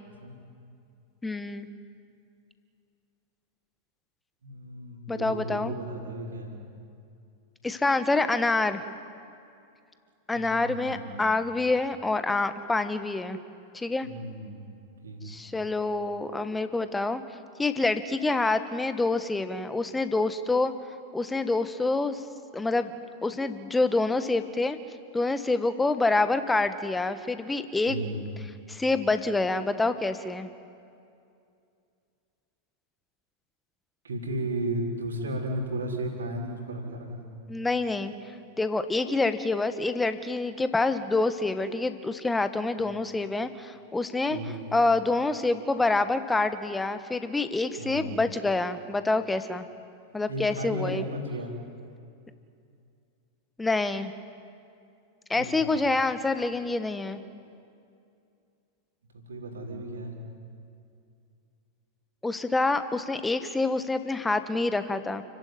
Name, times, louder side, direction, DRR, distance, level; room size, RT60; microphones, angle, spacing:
voice 1, 0.1-0.4 4.4-6.6 10.3-11.2 14.0-14.6 15.0-15.3 27.9-28.2 34.0-37.2 42.7-43.0 44.3-44.6 47.8-48.2 50.3-51.5 55.4-55.7 59.1-60.2, right 1 dB, 70° right, -1 dB, 4.2 m, -34 dB
voice 2, 1.2-1.7 5.1-5.7 7.6-8.8 10.3-13.4 13.7-14.1 15.2-17.2 17.6-20.7 21.1-22.2 22.5-22.9 23.2-24.8 25.1-28.2 28.7-30.5 37.5-38.1 38.6-44.4 44.7-49.6 50.1-51.0 53.6-54.1 55.3-57.2 62.2-65.2, left 3 dB, 10° left, 11 dB, 1.3 m, -27 dB
29.5 x 15.0 x 9.5 m, 2.5 s
figure-of-eight pair, 90°, 0 cm